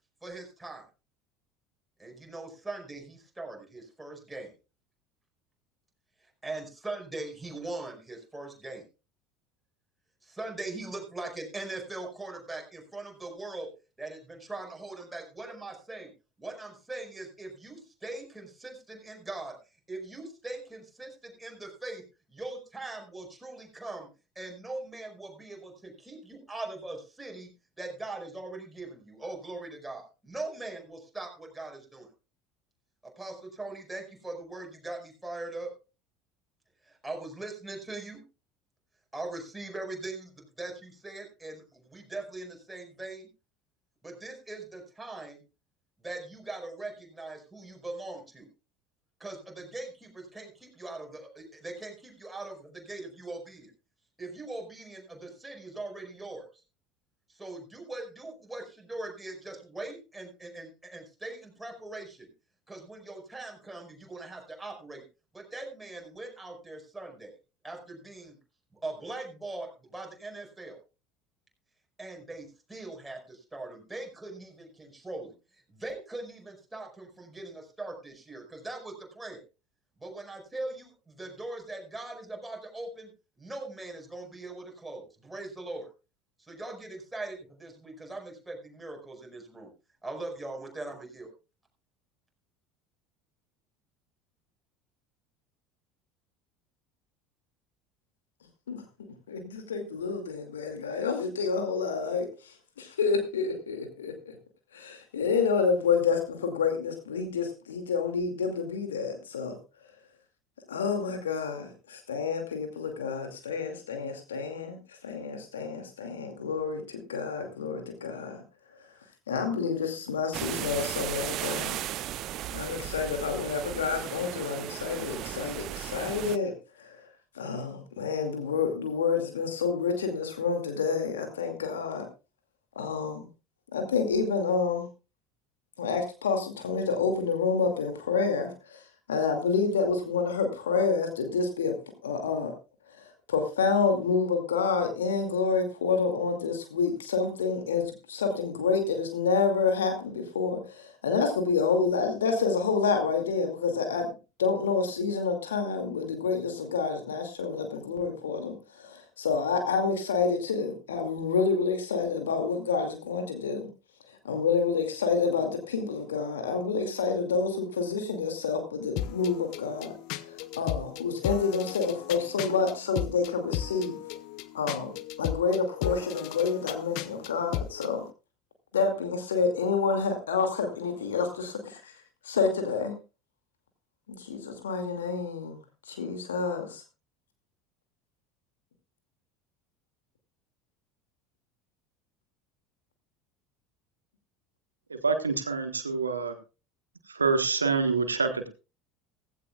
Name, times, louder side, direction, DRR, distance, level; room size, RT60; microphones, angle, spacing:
voice 1, 0.2-0.8 2.0-4.5 6.4-8.8 10.2-13.7 14.0-16.1 16.4-19.6 19.9-22.0 22.3-24.1 24.4-27.5 27.8-32.1 33.0-35.7 36.8-38.2 39.1-43.3 44.0-45.4 46.0-48.5 49.2-53.7 54.2-56.5 57.3-62.3 62.7-65.0 65.3-67.3 67.6-68.4 68.8-70.8 72.0-79.4 80.0-83.1 83.4-85.9 86.5-89.7 90.0-91.3, right 2 dB, 10° right, 1 dB, 5.2 m, -41 dB
voice 2, 99.3-104.4 104.7-109.6 110.7-118.4 119.3-121.8 122.5-127.0 127.3-132.0 132.8-133.3 133.7-134.9 135.8-138.8 139.1-141.7 142.0-142.5 143.0-154.1 154.4-163.7 164.2-174.0 174.5-174.9 175.2-178.0 178.7-181.9 182.2-183.0 184.1-185.6 185.9-186.8, left 5 dB, 75° left, 5 dB, 2.4 m, -28 dB
sound 1, 120.3-126.4, right 13 dB, 50° right, 0.6 m, -36 dB
Cool Lofi-ish Beat, 169.0-177.9, left 12 dB, 55° left, 0.7 m, -36 dB
voice 3, 194.9-196.3 197.1-198.5, right 4 dB, 85° right, 9 dB, 1.3 m, -26 dB
16.0 x 16.0 x 2.4 m, 0.31 s
figure-of-eight pair, 70°, 0 cm